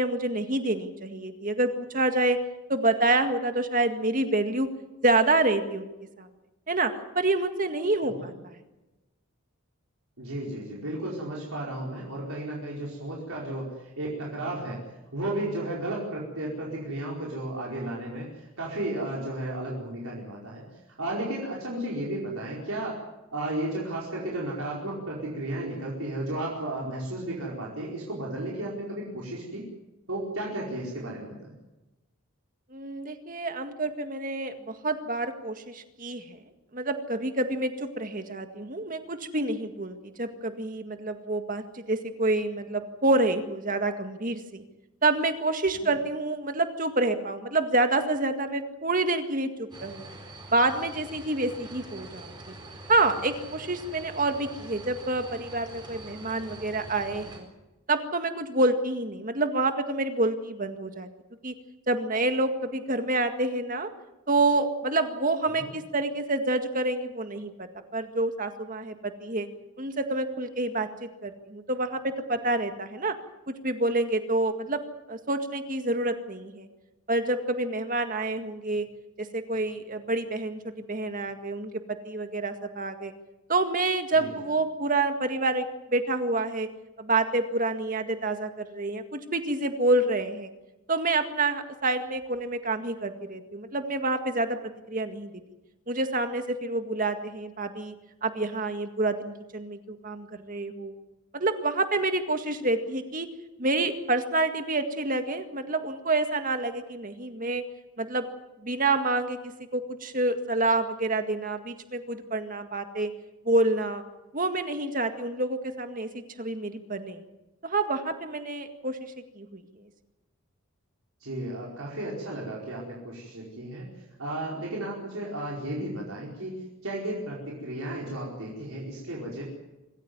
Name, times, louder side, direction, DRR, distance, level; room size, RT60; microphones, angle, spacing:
voice 1, 0.0-2.4 2.7-4.7 5.0-6.3 6.7-8.6 32.7-36.4 36.7-44.6 45.0-50.2 50.5-52.5 52.9-57.5 57.9-61.1 61.4-61.5 61.9-63.9 64.3-69.5 69.8-73.1 73.5-74.8 75.1-76.7 77.1-78.9 79.2-83.1 83.5-85.7 85.9-86.7 87.0-90.5 90.9-94.6 94.9-95.3 95.9-97.9 98.2-100.9 101.3-103.3 103.6-107.6 108.0-108.3 108.6-109.4 109.7-113.1 113.5-114.0 114.3-117.2 117.6-119.6, right 2 dB, 35° right, 7 dB, 1.9 m, -28 dB
voice 2, 10.2-14.8 15.1-20.6 21.0-23.0 23.3-29.6 30.1-31.5 45.8-45.9 65.6-65.7 84.2-84.3 121.2-123.9 124.2-126.5 126.8-129.4, right 1 dB, 75° right, -4 dB, 4.9 m, -34 dB
sound 1, 49.7-57.4, right 2 dB, 20° right, 4.6 m, -44 dB
26.0 x 14.5 x 9.6 m, 1.0 s
head